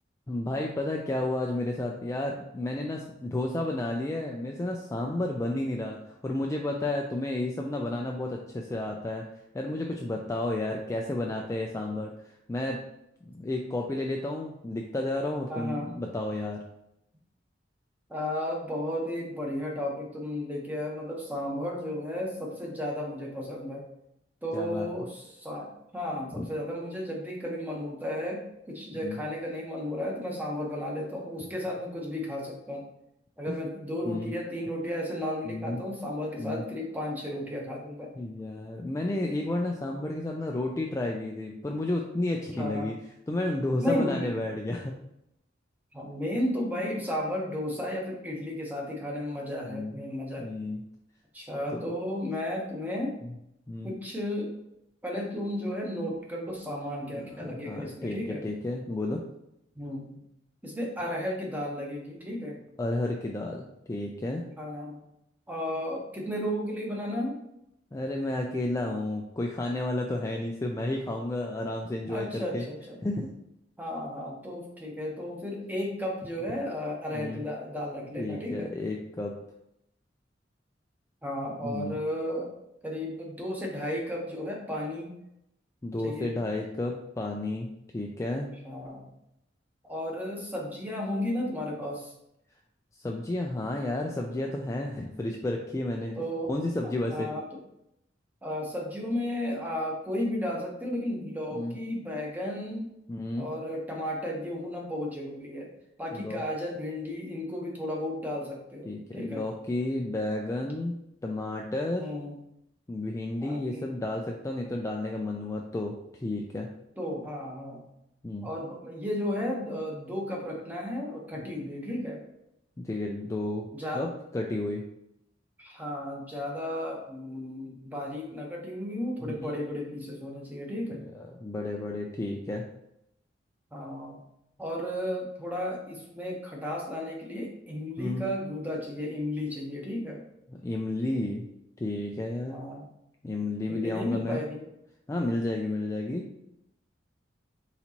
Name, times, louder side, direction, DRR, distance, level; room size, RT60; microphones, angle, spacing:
voice 1, 0.3-6.0 6.2-9.2 9.5-12.8 13.2-16.6 24.5-24.9 26.3-26.5 29.0-29.2 33.5-33.6 34.0-34.3 35.4-35.8 36.4-36.6 38.2-42.9 43.3-44.9 49.6-50.0 50.4-50.8 51.7-51.9 53.2-53.3 53.7-53.9 57.1-59.2 62.8-64.4 67.9-72.6 73.0-73.3 77.1-77.4 78.2-79.3 81.6-82.0 85.8-87.7 87.9-88.5 93.0-96.2 96.5-97.3 101.5-101.8 103.1-103.5 106.1-106.4 108.8-110.9 111.2-112.1 112.9-115.9 116.2-116.7 118.2-118.5 122.8-123.7 123.9-124.8 129.4-129.6 131.1-132.6 138.0-138.2 140.6-141.5 141.8-142.6 143.2-144.4 145.1-146.3, left 2 dB, 15° left, 1 dB, 0.3 m, -32 dB
voice 2, 15.5-15.9 18.1-23.8 24.4-28.4 28.7-32.8 33.4-38.1 42.6-42.9 43.8-44.3 45.9-50.4 51.3-53.1 53.8-54.5 55.0-58.4 59.8-60.2 60.6-62.6 64.6-65.0 65.5-67.4 72.1-73.0 73.8-78.7 81.2-82.5 82.8-85.1 86.0-86.4 88.6-89.1 89.8-92.1 96.1-96.5 97.1-97.6 98.4-102.9 103.4-105.7 106.0-109.4 112.0-112.3 113.4-113.9 117.0-117.8 118.4-122.2 123.7-124.0 125.6-131.0 133.7-134.2 134.6-140.2 142.5-142.9 143.7-144.6, left 1 dB, 10° right, -2 dB, 0.9 m, -33 dB
4.3 x 4.0 x 2.8 m, 0.81 s
head